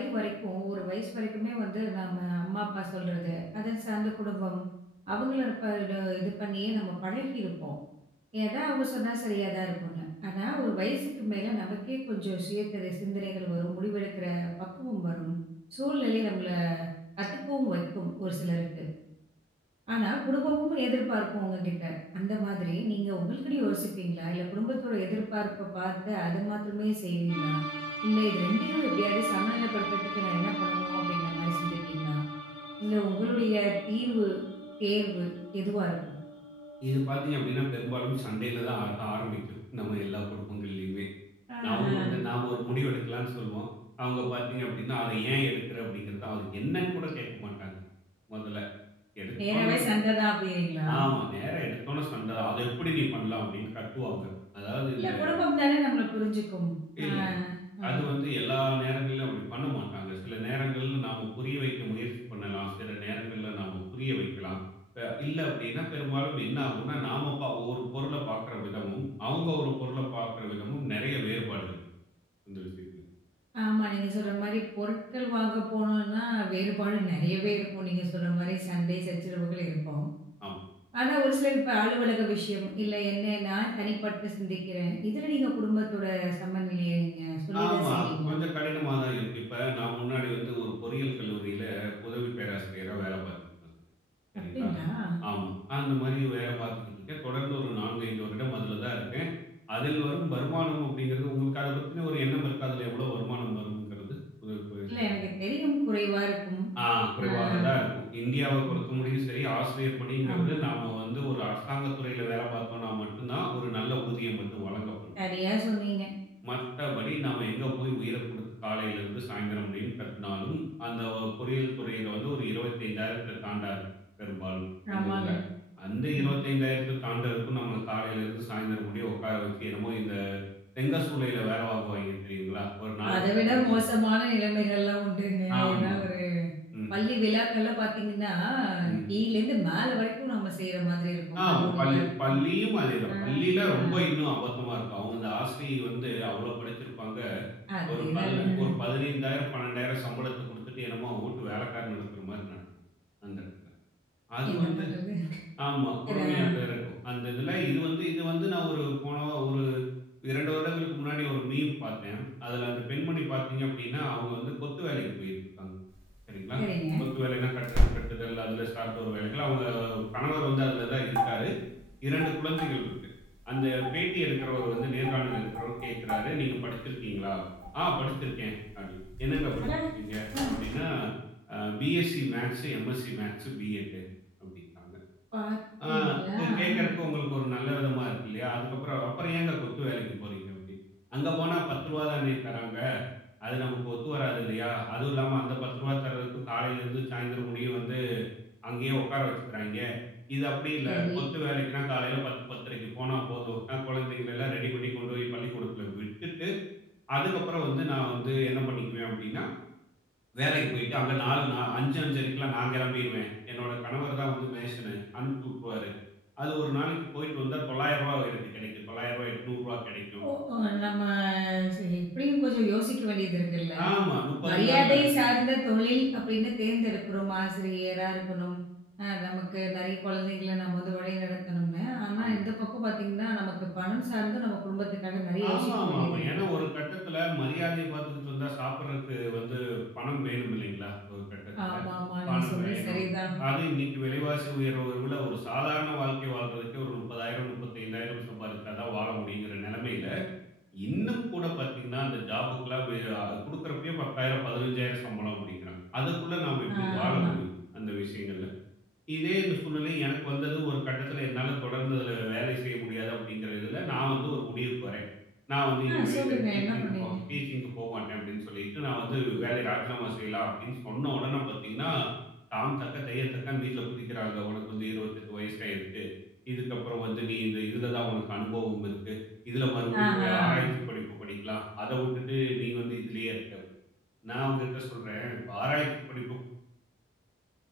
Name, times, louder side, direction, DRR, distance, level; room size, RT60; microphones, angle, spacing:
voice 1, 0.0-4.7 5.1-7.7 8.3-15.4 15.7-16.9 17.2-18.9 19.9-27.6 28.0-32.2 32.8-34.4 34.8-36.0 41.5-42.1 49.4-51.1 55.0-58.0 73.5-80.1 80.9-88.4 94.3-95.2 104.9-106.7 107.2-107.7 108.7-108.8 110.2-110.6 115.2-116.1 124.9-125.4 126.2-126.3 133.0-136.5 136.9-142.4 143.1-143.4 143.7-144.0 147.7-148.7 154.4-155.3 156.1-156.6 166.6-167.1 179.6-179.9 180.3-180.6 185.3-185.6 185.9-187.0 200.9-201.2 220.2-223.9 224.4-228.6 229.0-236.3 241.6-243.3 256.7-257.3 265.9-267.2 279.9-280.6, right 1 dB, 30° right, -4 dB, 0.4 m, -30 dB
sound 1, 27.3-38.3, right 2 dB, 70° left, 0.7 m, -37 dB
voice 2, 36.8-39.4 39.7-41.1 41.6-43.7 44.0-47.7 48.3-48.6 49.2-49.9 50.8-54.3 54.5-55.3 57.0-57.3 57.8-64.6 64.9-71.8 72.5-72.7 80.4-80.6 87.5-93.3 94.3-94.7 95.2-99.3 99.7-105.2 106.8-115.1 116.4-123.8 124.2-124.6 124.9-125.3 125.8-130.4 130.8-133.8 135.5-136.0 136.7-136.9 138.8-139.0 141.3-147.4 147.9-152.6 153.2-153.4 154.3-154.9 155.6-156.8 157.0-159.8 160.2-165.7 166.3-166.6 167.0-171.5 172.0-172.9 173.5-177.4 177.7-179.7 179.9-181.1 181.5-184.0 184.4-184.5 184.8-185.0 185.8-190.6 191.1-193.0 193.4-198.2 198.6-199.9 200.3-206.5 207.1-209.5 210.3-215.9 216.4-220.2 223.7-225.1 232.2-232.4 235.4-241.8 242.3-243.0 243.4-250.2 250.7-257.5 257.7-258.5 259.1-265.0 265.5-272.1 272.5-276.1 276.5-279.2 279.4-283.6 284.2-286.4, equal, 5° left, -6 dB, 0.7 m, -32 dB
sound 2, 165.9-180.8, equal, 75° right, 0.7 m, -36 dB
3.0 x 2.6 x 2.5 m, 0.78 s
head